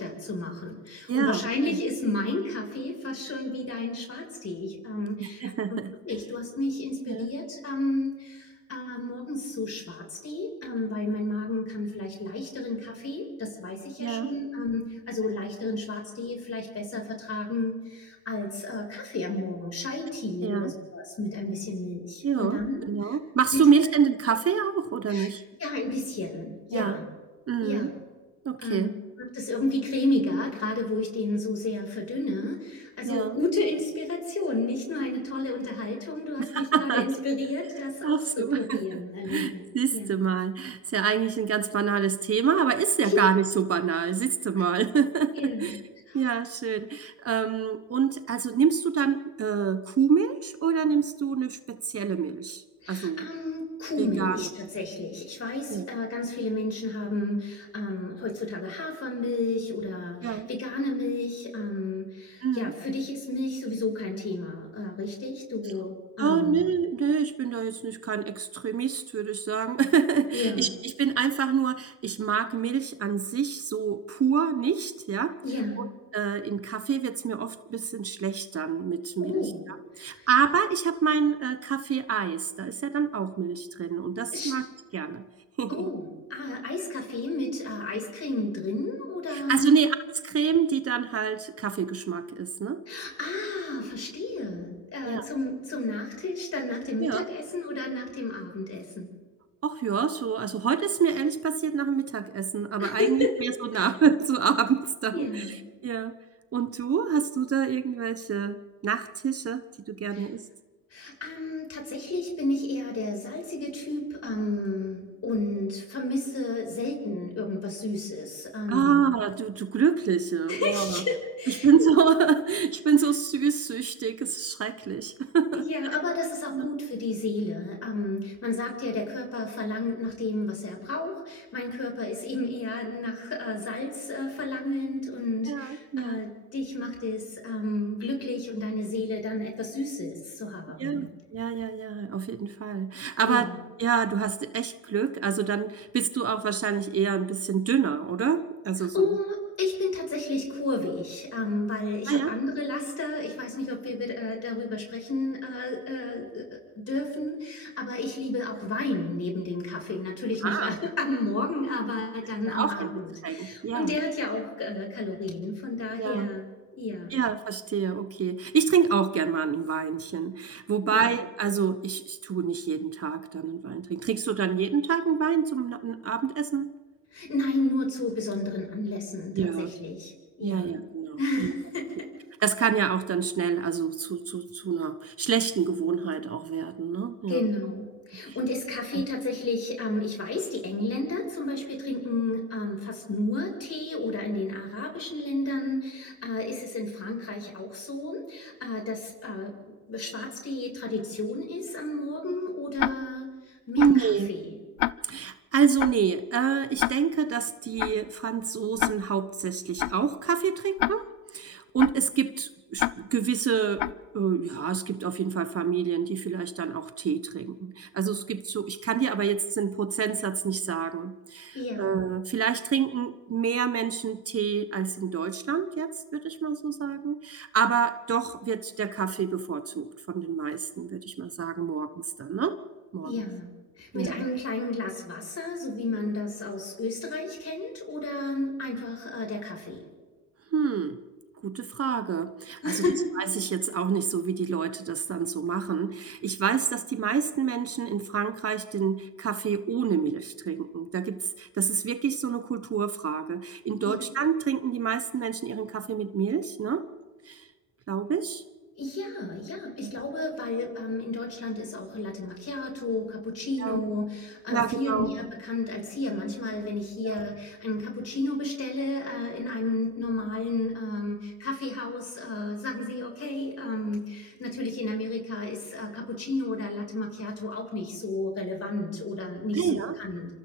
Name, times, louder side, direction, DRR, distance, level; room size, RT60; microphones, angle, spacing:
voice 1, 0.0-5.8 6.1-23.2 23.5-23.9 25.1-25.3 25.6-27.1 27.6-27.9 28.6-28.9 29.2-40.1 43.0-43.2 45.3-45.7 52.8-66.6 70.3-70.7 75.4-75.8 79.2-79.6 80.0-80.3 84.3-84.5 85.7-89.7 92.9-99.1 102.8-103.3 103.7-103.8 105.1-105.5 110.1-110.3 110.9-119.0 120.5-121.7 125.5-141.1 143.2-143.5 148.9-156.4 156.8-166.5 166.8-167.2 170.8-171.1 177.1-180.1 180.4-180.8 181.2-181.9 187.3-199.5 199.9-203.3 203.7-204.6 221.5-221.9 233.0-233.5 233.8-239.8 242.6-243.0 253.8-254.0 258.8-280.3, left 2 dB, 40° left, 1 dB, 7.3 m, -31 dB
voice 2, 1.1-1.8 5.2-5.9 7.1-7.3 14.0-14.3 20.4-20.7 22.2-22.6 22.9-25.4 26.7-27.0 27.5-27.9 28.4-28.9 33.0-33.4 36.4-37.1 38.0-45.8 46.1-53.3 54.0-54.5 55.7-55.9 60.2-60.5 62.4-62.7 66.2-75.3 75.8-75.9 76.1-84.7 84.9-85.2 85.6-85.9 89.3-90.0 90.2-92.8 95.0-95.3 97.0-97.3 99.6-106.2 106.5-110.5 118.7-121.0 121.5-125.6 126.5-126.7 135.5-136.2 140.8-143.5 143.8-149.2 152.1-152.3 160.4-160.7 162.5-162.9 163.2-163.9 166.0-166.3 167.1-176.7 179.4-179.7 180.4-181.5 182.4-187.4 188.2-188.3 188.9-189.0 203.8-204.3 205.0-211.1 211.3-232.6 232.9-233.1 233.9-234.2 240.5-241.0 241.4-242.9 243.2-256.8 257.3-257.5 257.9-258.4 259.8-259.9 263.6-263.8 264.5-265.1 267.0-267.3 279.5-280.0, right 7 dB, 40° right, 12 dB, 1.2 m, -27 dB
Tick-tock, 202.8-202.9 203.8-203.9 204.8-204.9 205.8-205.9 206.8-206.9 207.8-207.9 208.8-208.9 209.8-209.9 210.8-210.9 211.8-211.9 212.8-212.9 213.8-213.9, left 21 dB, 90° left, 0.6 m, -25 dB
27.5 x 26.0 x 4.1 m, 1.3 s
supercardioid pair, 70°, 37 cm